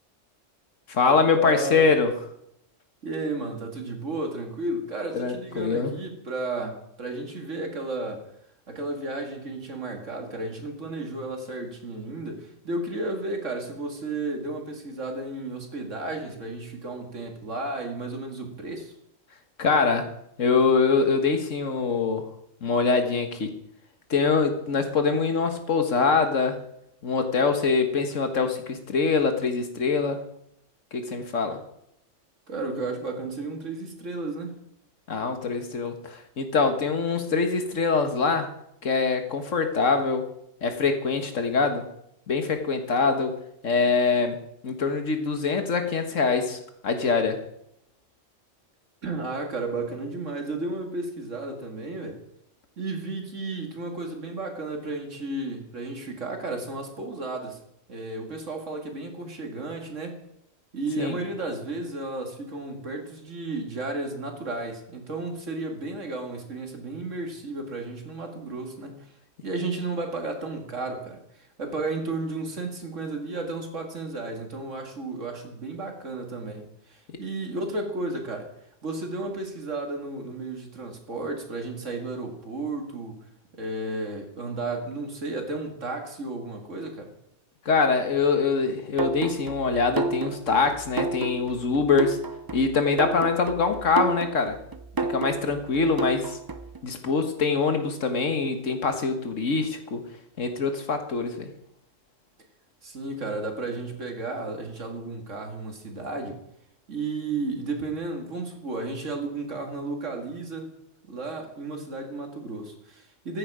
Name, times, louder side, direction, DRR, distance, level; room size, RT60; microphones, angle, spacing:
voice 1, 0.9-2.1 5.1-5.9 19.6-20.1 20.4-22.3 22.6-23.5 24.1-26.6 27.0-30.2 30.9-31.6 35.1-38.5 38.8-40.2 40.6-41.9 42.3-43.4 43.6-44.4 44.6-47.4 61.0-61.2 77.1-77.2 87.7-92.2 92.5-94.6 95.0-96.4 96.8-100.0 100.4-101.5, left 4 dB, 75° left, 6 dB, 1.8 m, -24 dB
voice 2, 1.4-1.8 3.0-8.2 8.7-18.9 32.5-34.6 49.0-52.2 52.8-57.6 57.9-60.2 60.7-69.1 69.4-78.5 78.8-83.2 83.6-87.1 102.8-106.4 106.9-110.7 111.0-113.4, right 2 dB, 70° right, 3 dB, 2.6 m, -33 dB
sound 1, 89.0-96.8, right 3 dB, 30° right, 0.4 m, -31 dB
14.5 x 10.0 x 5.0 m, 0.75 s
omnidirectional pair, 1.3 m